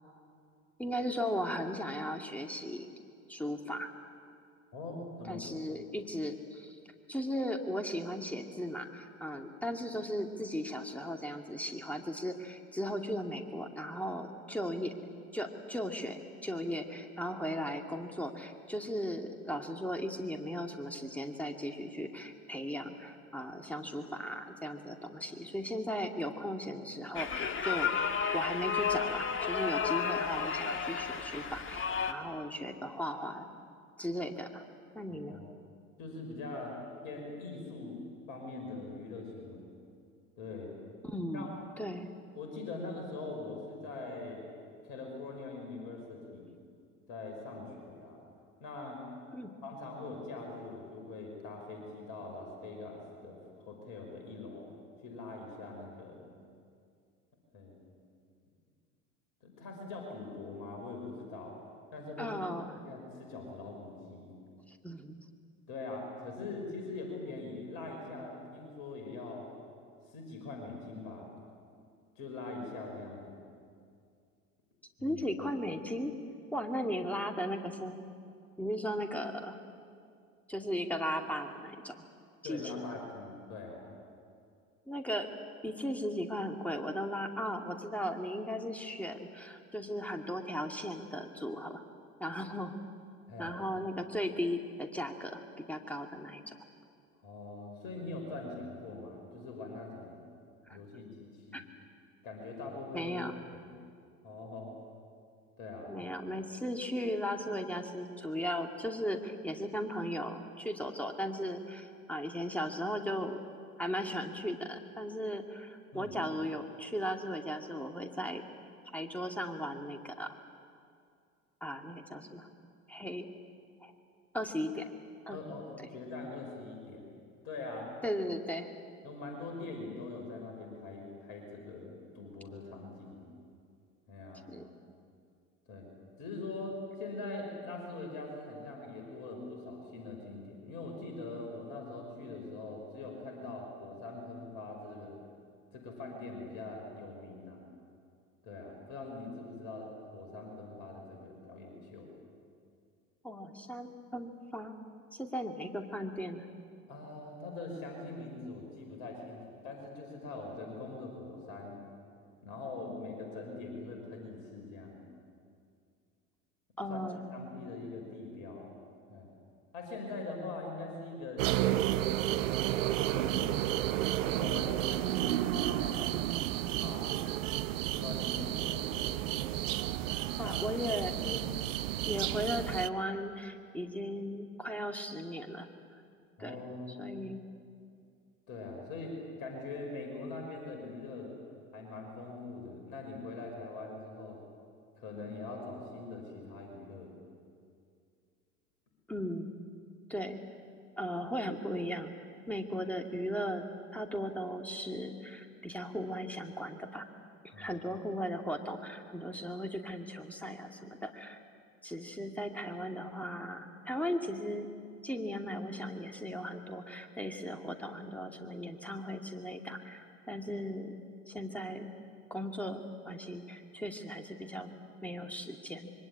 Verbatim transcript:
应该是说我很想要学习书法，嗯，哦，很但是一直就是我喜欢写字嘛，嗯，但是都是自己小时候这样子喜欢，只是之后去了美国，然后就业、就就学、就业，然后回来工作，就是老实说，一直也没有什么时间再继续去培养啊、呃像书法啊这样子的东西，所以现在有空闲的时候，就我还没去找啦，就是有机会的话，我想要去学书法，然后学个画画之类的啦。那你呢？哦，就是比较偏艺术方面的娱乐行为。对，嗯，像对，我记得那个时候我是在 California University 在上学啊，那嗯常常会有假日，我就会搭飞机到拉斯维加斯的 hotel 的一楼去拉一下那个，呃，它是叫赌博吗？我也不知道，但是就是哦，看吃饺子老母鸡。嗯对啊，可是其实也不便宜，拉一下听说也要十几块美金吧，就拉一下这样子。嗯，十几块美金，哇，那你拉的那个是，你是说那个就是一个拉霸的那一种对，拉机器吗？霸机，对啊，那个一次十几块很贵，我都拉啊，我知道了，你应该是选就是很多条线的组合，然后然哎，后那个最低的价格比较高的那一种。哦，所以你有赚钱过吗？就是玩那种游戏机器，感觉大部分都是没有赔。哦，对啊，没有，每次去拉斯维加斯主要就是也是跟朋友去走走，但是啊、以前小时候就还蛮喜欢去的。但是我假嗯，如有去拉斯维加斯，我会在牌桌上玩那个啊，那个叫什么黑二十一点，二，哦哦，对决战二十一点，对啊，对对对对，有蛮多电影都有在那边拍拍这个赌博的场景啊。哎呀。是对，只是说现在拉斯维加斯很像也多了不少新的景点，因为我记得我那时候去的时候，只有看到火山喷发这个这个饭店比较有名啊。对啊，不知道你知不知道火山喷发的这个表演秀火山喷发是在哪一个饭店呢？啊？它的详细名字我记不太清楚，但是就是它有人工的火山，然后每个整点就会喷一次这样。算是呃，当地的一个地标。嗯，它现在的话应该是一个历史的博物馆吧。啊，不知道你有没有听过？啊，我也也回了台湾，已经快要十年了。对，哦，所以对啊，所以感觉美国那边的娱乐还蛮丰富的。那你回来台湾之后，可能也要找新的其他娱乐了。嗯，对，呃，会很不一样。美国的娱乐大多都是比较户外相关的吧，很多户外的活动，很多时候会去看球赛啊什么的。只是在台湾的话，台湾其实近年来我想也是有很多类似的活动，很多什么演唱会之类的啊，但是现在工作关系，确实还是比较没有时间。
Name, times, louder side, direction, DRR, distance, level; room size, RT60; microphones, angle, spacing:
voice 1, 0.8-2.9 3.3-3.9 5.2-6.8 7.1-14.9 15.3-28.0 28.3-33.5 34.0-34.7 34.9-35.4 41.0-42.1 49.3-49.5 62.2-62.8 64.7-65.1 75.0-76.1 76.5-78.0 78.6-79.6 80.5-82.0 82.4-82.7 84.9-85.3 85.6-91.8 92.2-92.8 93.4-96.6 100.7-100.8 101.5-101.6 102.9-103.4 105.9-113.4 113.8-118.4 118.9-120.4 121.6-122.5 122.9-123.3 123.8-123.9 124.3-124.9 125.3-125.4 125.8-125.9 128.0-128.7 134.5-134.7 153.2-154.7 155.1-156.4 166.8-167.5 180.4-181.5 182.0-185.7 185.9-186.0 186.4-186.6 187.0-187.4 199.1-199.5 200.1-200.4 201.0-202.1 202.5-203.6 203.9-207.1 207.6-211.4 211.8-214.7 215.0-221.0 221.3-221.9 222.3-224.8 225.0-225.9, equal, 5° left, 3 dB, 2.5 m, -37 dB
voice 2, 4.7-5.5 35.1-35.5 36.0-36.7 37.0-37.9 38.3-39.7 40.4-40.7 41.3-41.5 42.3-44.5 44.8-46.5 47.1-48.2 48.6-49.0 49.6-54.7 55.0-56.3 57.5-57.9 59.4-61.5 61.9-62.4 62.8-64.3 65.7-69.4 70.1-71.3 72.2-73.4 75.0-75.2 82.4-83.8 93.3-93.6 97.2-100.2 100.7-101.6 102.2-103.2 103.5-103.8 104.2-104.7 105.6-105.9 115.9-116.2 125.3-127.1 127.4-127.9 129.0-133.3 134.1-134.5 135.7-135.9 136.2-145.2 145.7-147.6 148.4-152.1 156.9-161.8 162.4-165.0 166.9-167.0 167.3-168.7 169.1-169.4 169.7-173.5 174.2-177.1 177.9-179.5 180.4-180.8 186.4-187.1 188.5-191.3 191.7-194.4 195.0-197.2 207.5-207.7, left 3 dB, 50° left, 2 dB, 5.8 m, -43 dB
way of cross, 27.1-32.1, left 6 dB, 30° left, 1.8 m, -32 dB
sound 1, 171.4-182.9, right 14 dB, 65° right, 0.8 m, -32 dB
26.0 x 23.5 x 8.8 m, 2.3 s
figure-of-eight pair, 75°, 42 cm